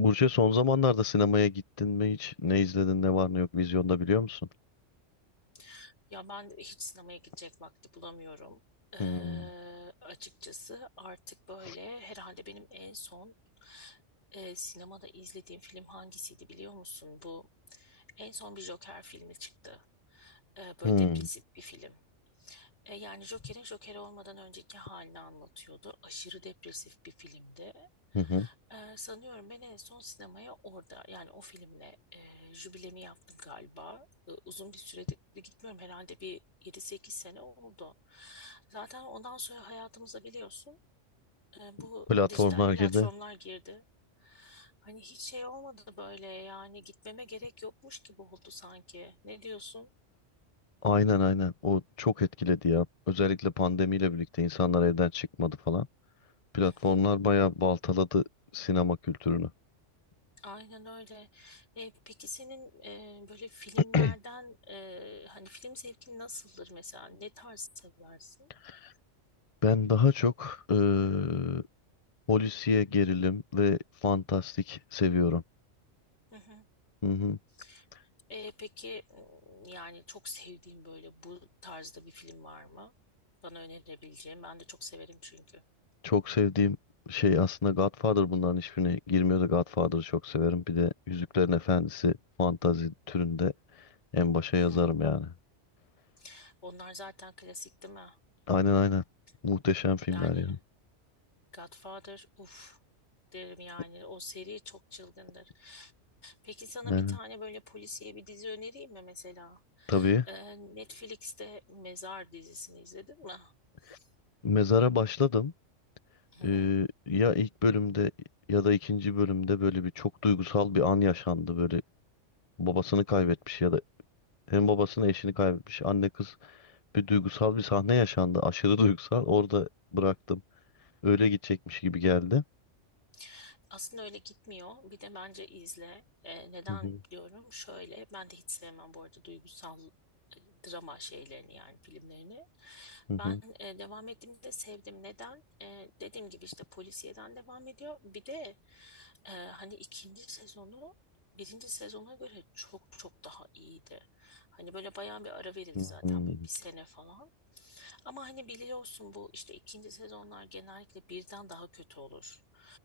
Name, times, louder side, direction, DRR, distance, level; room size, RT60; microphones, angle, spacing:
voice 1, 0.0-4.4 9.0-9.5 11.7-11.8 20.8-21.3 28.1-28.5 42.1-43.1 50.8-55.9 56.5-58.2 58.5-59.5 63.9-64.1 68.6-68.9 69.6-71.6 72.3-75.4 77.0-77.4 86.0-86.8 87.1-93.5 94.1-95.3 98.5-99.0 99.4-100.6 106.9-107.2 109.9-110.3 113.9-114.0 114.4-115.5 116.4-118.1 118.5-121.8 122.6-123.8 124.5-126.6 126.9-130.4 131.0-132.4 136.7-137.0 143.1-143.4 155.8-156.4, left 5 dB, 35° left, 0.8 m, -27 dB
voice 2, 5.5-8.6 8.9-13.3 13.6-14.0 14.3-22.0 22.4-40.8 41.5-43.8 44.2-49.9 56.6-57.0 60.4-68.5 76.3-76.7 77.6-82.9 83.4-85.6 94.5-94.9 96.2-98.2 100.1-100.6 101.5-102.8 103.3-105.9 106.2-113.5 113.8-114.1 116.3-116.8 133.1-139.9 140.3-150.9 151.3-162.8, left 2 dB, 65° left, 4.2 m, -46 dB
open air
omnidirectional pair, 1.3 m